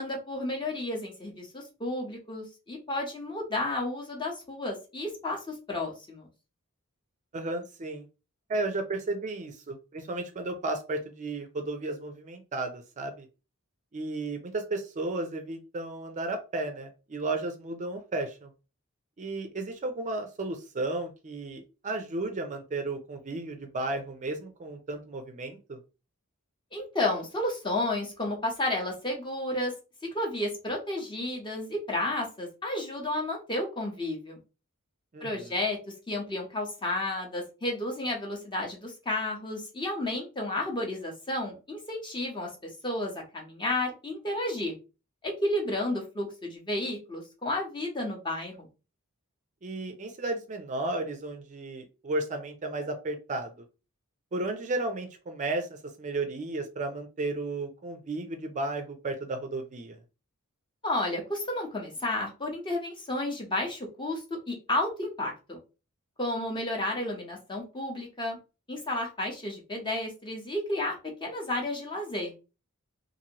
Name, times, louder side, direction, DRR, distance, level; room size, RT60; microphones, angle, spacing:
voice 1, 0.0-6.3 26.7-29.7 30.0-34.4 35.2-44.7 45.2-48.7 60.8-65.6 66.2-68.4 68.7-71.0 71.2-72.3, left 1 dB, 20° left, 0 dB, 0.9 m, -32 dB
voice 2, 7.3-8.0 8.5-13.3 13.9-18.5 19.2-25.8 35.1-35.5 49.6-53.5 54.3-60.0, right 2 dB, 35° right, 6 dB, 0.4 m, -34 dB
2.8 x 2.6 x 2.8 m, 0.31 s
head